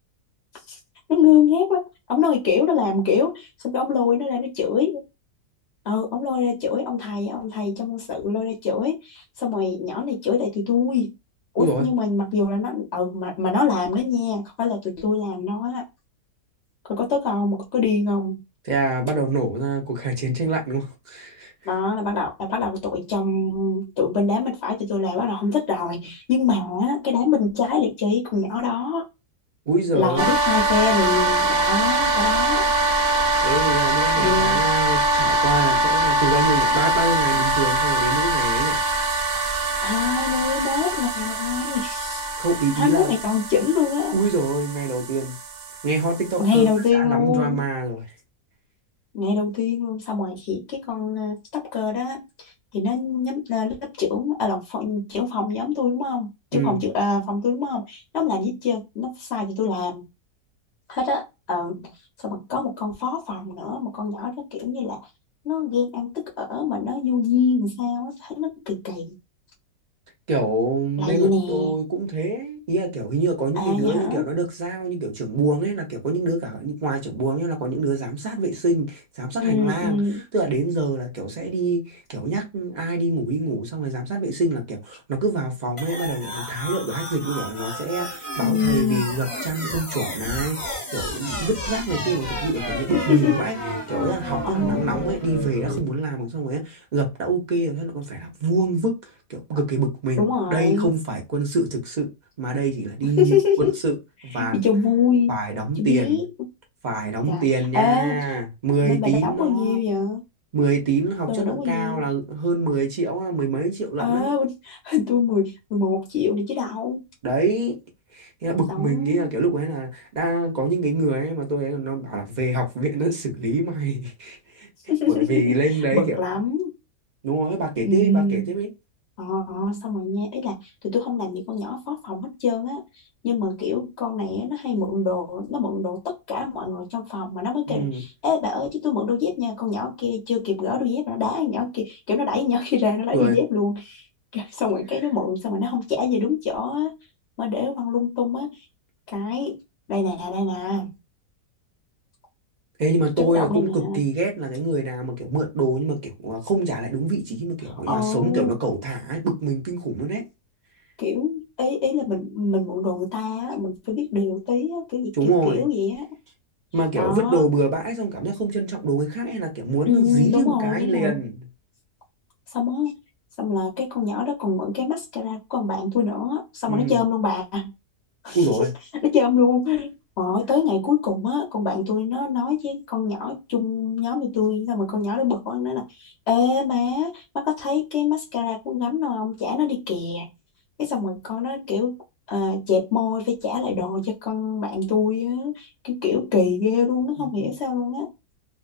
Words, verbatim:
Nó ngơ ngác lắm, ổng nói kiểu nó làm kiểu, xong cái ổng lôi nó ra nó chửi. Ừ, ổng lôi ra chửi ông thầy, ông thầy trong sự lôi ra chửi, xong rồi nhỏ này chửi tại tụi tôi. Ủa Ủa, rồi, nhưng mà mặc dù là nó, ừ, mà mà nó làm đó nha, không phải là tụi tôi làm nó á. Coi có tức không, có, có điên không. thế là bắt đầu nổ ra cuộc kháng chiến tranh lạnh đúng không? Đó là bắt đầu là bắt đầu tụi trong tụi bên đám bên phải tụi tôi là bắt đầu không thích rồi. Nhưng mà á, cái đám bên trái liệt chị con nhỏ đó Úi là giời, biết hai phe thì đó, cái đó. thế thì là mỗi một cái Ừ. à, trải qua là sẽ là từ bao nhiêu nhỉ? Ba bao nhiêu ngày bình thường xong rồi đến những ngày ấy nhỉ? Hai mươi mốt ngày. Không, ý ý hai mươi mốt là ngày còn chỉnh luôn á. úi rồi, ngày đầu tiên nghe hot TikToker Ngày đầu tiên đã lắm luôn. drama rồi. Ngày đầu tiên luôn, xong rồi thì cái con uh, TikToker đó thì nó nhóm uh, lớp trưởng à, là phòng, trưởng phòng nhóm tôi đúng không, trưởng phòng Ừ, trưởng à, phòng tôi đúng không, nó không làm gì hết trơn, nó sai thì tôi làm hết á. Ờ. Xong rồi có một con phó phòng nữa, một con nhỏ đó kiểu như là nó ghen ăn tức ở mà nó vô duyên làm sao á, thấy nó kỳ kỳ. kiểu Là bên gì bọn nè. tôi cũng thế, ý là kiểu hình như là có những À cái vậy đứa như hả. kiểu nó được giao như kiểu trưởng buồng ấy, là kiểu có những đứa cả ngoài trưởng buồng nhưng là có những đứa giám sát vệ sinh, giám sát Ừ. hành lang, Ừ. tức là đến giờ là kiểu sẽ đi kiểu nhắc ai đi ngủ đi ngủ, xong rồi giám sát vệ sinh là kiểu nó cứ vào phòng ấy bắt đầu những cái thái độ của hách dịch như kiểu nó sẽ báo thầy vì Ừ. gập chăn không chuẩn này, kiểu vứt rác này kia, thực sự là kiểu nó bì vãi, kiểu là học Ờ. rất là nắng nóng ấy, đi về đã không muốn làm, xong rồi ấy, gập đã ok rồi thế nó còn phải là vuông vức, kiểu cực kỳ bực Đúng mình. Đây rồi. không phải quân sự thực sự mà đây chỉ là đi quân sự và Đi cho vui phải đóng chứ tiền, biết. phải đóng Dạ. tiền Ê, nha. mười bên bà đã tín đóng bao nó nhiêu vậy? mười tín học Bên chất bà đóng lượng bao cao nhiêu? là hơn mười triệu á, mười mấy triệu lận đấy. À, tôi mười mười một triệu đi chứ đâu. Đấy, thế là bực Đó. mình, nghĩ là kiểu lúc ấy là đang có những cái người ấy mà tôi ấy nó bảo là về học viện nó xử lý mày bởi vì lên đấy Bực kiểu lắm. đúng rồi, bà kể Ừ. tiếp đi, bà kể tiếp đi. Ờ, ờ, xong rồi nha, ý là tụi tôi không làm gì con nhỏ phó phòng hết trơn á, nhưng mà kiểu con này á, nó hay mượn đồ, nó mượn đồ tất cả mọi người trong phòng, mà nó mới kêu là, Ừ. ê bà ơi chứ tôi mượn đôi dép nha. Con nhỏ kia chưa kịp gỡ đôi dép nó đá con nhỏ kia, kiểu nó đẩy con nhỏ kia ra nó lấy đôi Rồi dép luôn. Cái- xong rồi cái nó mượn xong rồi nó không trả về đúng chỗ á, mà để quăng lung tung á. Cái đây nè, đây nè, thế nhưng mà chấn tôi là động đây cũng cực nè. kỳ ghét là cái người nào mà kiểu mượn đồ nhưng mà kiểu à, không trả lại đúng vị trí, mà kiểu Ờ, là sống kiểu nó cẩu thả ấy, bực mình kinh khủng luôn đấy. kiểu ý ý là mình mình mượn đồ người ta á, mình phải biết điều tí á, kiểu gì Đúng kiểu kiểu rồi, vậy á. mà kiểu vứt đồ Đó. bừa bãi xong cảm giác không trân trọng đồ người khác, hay là kiểu muốn Ừ, dí đúng một rồi, cái đúng rồi. liền. Xong á, xong là cái con nhỏ đó còn mượn cái mascara của con bạn tôi nữa, xong rồi nó Ừ, chôm luôn bà. ui rồi, Nó chôm luôn. Rồi tới ngày cuối cùng á, con bạn tôi nó nói với con nhỏ chung nhóm với tôi, xong rồi con nhỏ nó bực quá, nó nói là, ê má, má có thấy cái mascara của ngắm đâu không, trả nó đi kìa. Cái xong rồi con nó kiểu à, chẹp môi phải trả lại đồ cho con bạn tôi á, kiểu kiểu kỳ ghê luôn, nó không hiểu sao luôn á.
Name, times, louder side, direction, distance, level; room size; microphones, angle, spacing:
voice 1, 1.1-5.0 5.9-11.1 11.5-15.8 16.9-18.4 21.7-29.0 29.9-32.6 34.2-34.7 39.8-42.3 42.8-44.1 46.4-47.6 49.1-60.1 60.9-61.2 61.5-61.9 62.2-65.0 65.4-69.1 71.0-71.7 73.6-74.2 79.4-80.2 88.4-89.0 92.9-93.3 94.4-95.0 100.2-100.9 103.0-103.7 104.3-105.4 105.8-106.2 107.3-107.5 107.7-108.2 108.8-110.2 111.3-112.0 114.0-117.0 118.7-119.3 124.9-125.6 125.9-126.7 127.8-128.5 129.2-132.8 133.2-136.0 136.3-144.0 144.3-146.9 147.4-148.6 149.1-149.6 149.9-150.9 153.2-154.0 157.9-158.5 161.0-165.1 165.4-166.1 166.9-167.4 169.9-171.2 172.5-173.0 173.4-177.7 178.2-178.5 178.9-179.9 180.2-190.3 190.8-191.9 192.3-198.1, left 6 dB, 55° left, 0.7 m, -24 dB
voice 2, 11.6-11.9 18.7-21.5 29.7-30.3 33.4-38.8 42.4-43.1 44.1-45.3 45.8-48.0 56.5-56.8 70.3-80.0 80.3-93.6 93.9-99.0 99.3-102.1 102.4-104.0 104.2-104.6 105.3-106.2 106.8-109.8 110.5-114.3 117.2-117.8 118.1-124.7 125.1-126.2 127.2-128.7 137.7-138.0 143.1-143.4 152.8-160.2 165.2-165.6 166.7-171.4 176.7-177.0 178.3-178.7 197.2-197.5, right 2 dB, 45° right, 0.5 m, -25 dB
sound 1, 30.2-46.9, right 2 dB, 70° right, 1.1 m, -23 dB
sound 2, 85.8-95.8, left 1 dB, 25° left, 0.9 m, -31 dB
2.7 x 2.4 x 2.3 m
omnidirectional pair, 1.8 m